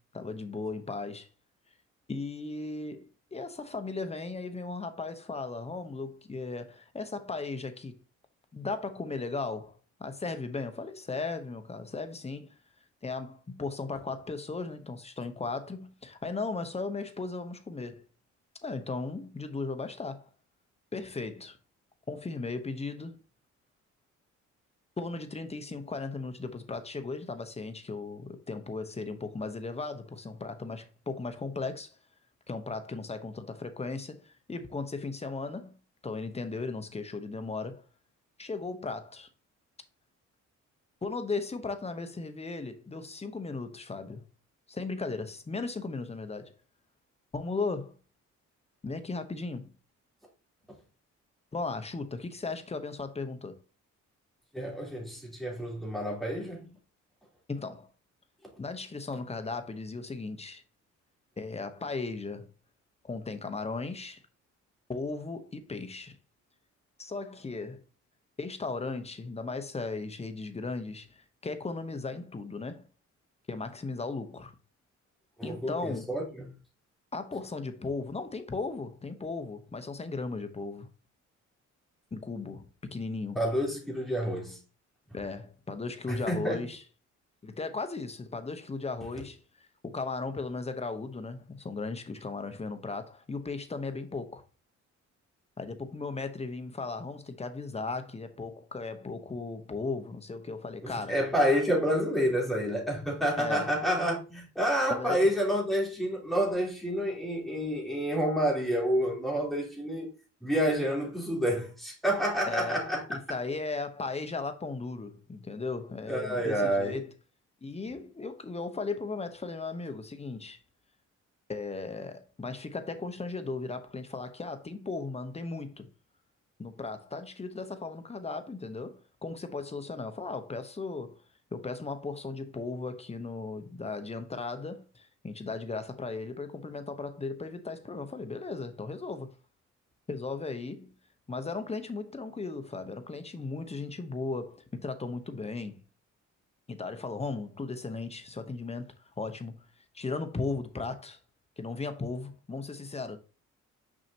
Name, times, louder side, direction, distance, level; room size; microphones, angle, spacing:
voice 1, 0.1-1.3 2.1-3.1 3.3-8.0 8.5-12.5 13.0-18.0 18.6-20.3 20.9-21.6 22.1-23.2 25.0-32.0 32.5-35.8 36.0-37.8 38.4-39.3 41.0-44.2 44.7-46.5 47.3-47.9 48.8-49.7 51.5-53.6 57.5-57.9 58.6-60.6 61.4-62.5 63.0-64.2 64.9-66.2 67.0-67.8 68.4-72.9 73.5-74.5 75.4-76.1 77.1-80.9 82.1-83.4 85.1-86.8 87.4-89.4 89.8-94.4 95.6-101.2 103.4-103.8 104.9-105.3 112.5-112.8 113.1-117.1 117.6-120.6 121.5-125.9 126.6-131.2 131.5-139.3 140.1-140.9 141.3-145.8 146.7-149.6 149.9-151.2 151.6-153.2, left 3 dB, 20° left, 1.0 m, -36 dB
voice 2, 54.5-56.7 75.4-76.5 83.4-84.6 86.1-86.6 100.8-110.1 110.4-113.2 116.1-117.0, equal, ahead, 3.6 m, -29 dB
6.3 x 5.8 x 2.9 m
cardioid pair, 90°, 30 cm